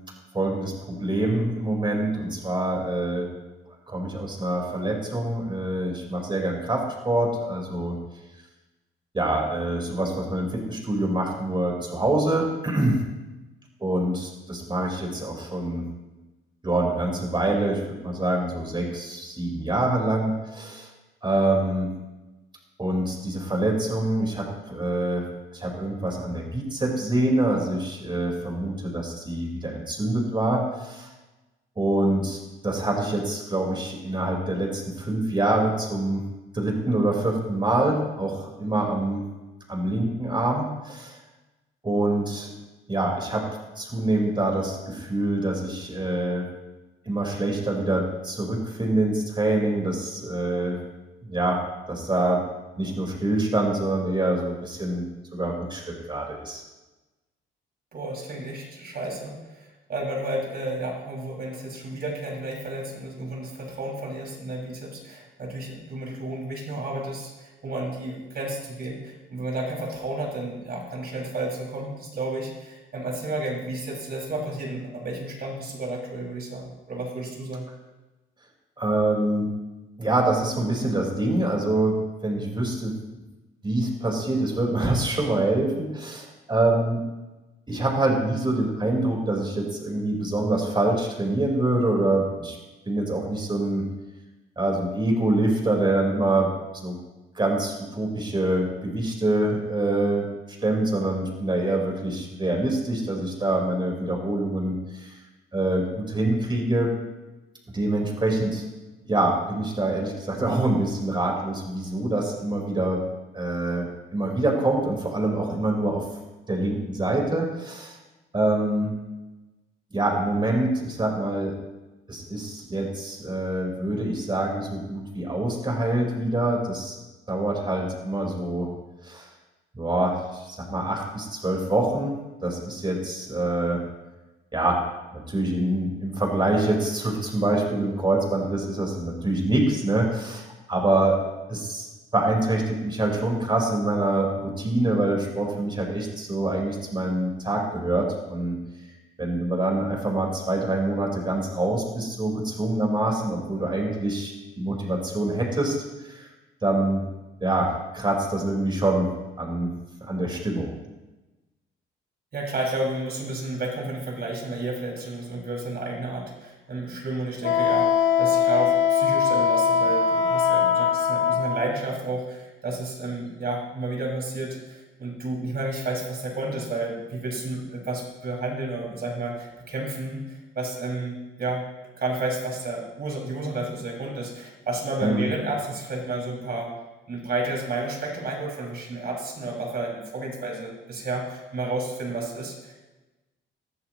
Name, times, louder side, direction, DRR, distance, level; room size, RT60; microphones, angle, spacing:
voice 1, 0.3-3.3 3.9-8.0 9.1-13.0 13.8-15.8 16.6-20.9 21.2-21.9 22.8-25.2 25.5-31.1 31.8-36.3 36.5-39.2 39.7-41.2 41.8-42.5 42.9-43.5 43.8-46.5 47.0-50.8 51.2-51.6 51.9-52.4 52.8-55.0 55.3-56.6 78.8-79.5 80.0-82.9 83.6-87.0 87.7-92.6 92.8-93.8 94.6-97.0 97.3-100.3 100.6-105.1 105.5-106.9 107.7-108.6 109.1-113.0 113.3-116.0 116.5-118.0 118.3-118.9 119.9-121.6 122.1-126.9 127.3-128.7 129.0-129.3 129.7-133.8 134.5-134.8 135.1-141.2 141.5-141.9 142.1-148.6 149.2-156.3 156.6-157.1 157.4-159.1 159.4-159.7 160.1-160.7 185.0-185.3, right 2 dB, 25° right, 0 dB, 5.0 m, -25 dB
voice 2, 57.9-77.7 162.3-181.6 182.0-186.7 187.1-192.7, right 2 dB, 50° right, -2 dB, 6.4 m, -31 dB
Wind instrument woodwind instrument, 167.4-171.6, left 7 dB, 75° left, 2.2 m, -21 dB
21.5 x 14.0 x 3.2 m, 1.1 s
cardioid pair, 90°, 20 cm